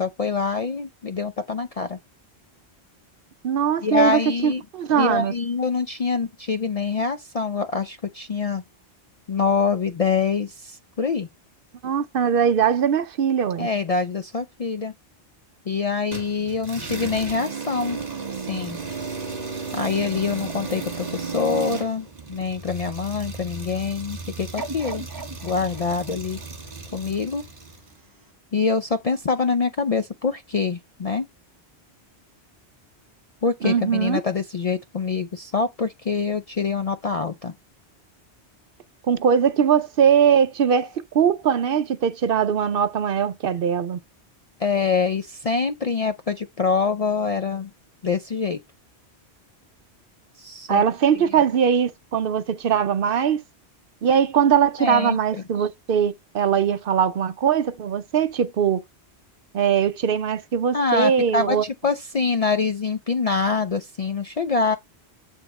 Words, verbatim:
só foi lá e me deu um tapa na cara. Nossa, E e aí você tinha aí, quantos e anos? aí eu não tinha, tive nem reação. Eu acho que eu tinha nove, dez, por aí. Nossa, era da idade da minha filha, ué. É a idade da sua filha. E aí eu não tive nem reação. Sim. Aí ali eu não contei pra professora, nem pra minha mãe, pra ninguém. Fiquei com aquilo guardado ali comigo. E eu só pensava na minha cabeça, por quê, né? Por que que a menina Uhum. tá desse jeito comigo? Só porque eu tirei uma nota alta. Com coisa que você tivesse culpa, né, de ter tirado uma nota maior que a dela. É, e sempre em época de prova era desse jeito. Aí Só ela sempre que fazia isso quando você tirava mais. E aí, quando ela tirava mais sempre. que você, ela ia falar alguma coisa com você, tipo, é, eu tirei mais que Ah, você, ficava ou tipo assim, nariz empinado, assim, não chegava.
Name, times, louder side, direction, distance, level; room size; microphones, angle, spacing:
voice 1, 0.0-2.0 3.8-4.6 4.9-8.6 9.3-11.3 13.6-14.9 15.7-18.0 18.3-18.8 19.7-25.0 25.4-26.4 26.9-27.4 28.5-31.3 33.4-37.5 44.6-47.7 48.0-48.6 50.4-50.8 51.1-51.4 54.8-55.2 60.7-64.8, left 4 dB, 50° left, 0.4 m, -25 dB
voice 2, 3.4-5.3 11.8-13.7 33.6-34.2 39.1-44.0 50.7-53.4 54.0-58.8 59.5-61.6, right 8 dB, 60° right, 0.7 m, -21 dB
sound 1, 16.1-27.9, right 4 dB, 40° right, 1.8 m, -34 dB
sound 2, 24.6-27.6 28.2-28.3, right 3 dB, 20° right, 1.0 m, -39 dB
9.1 x 3.5 x 4.2 m
omnidirectional pair, 1.1 m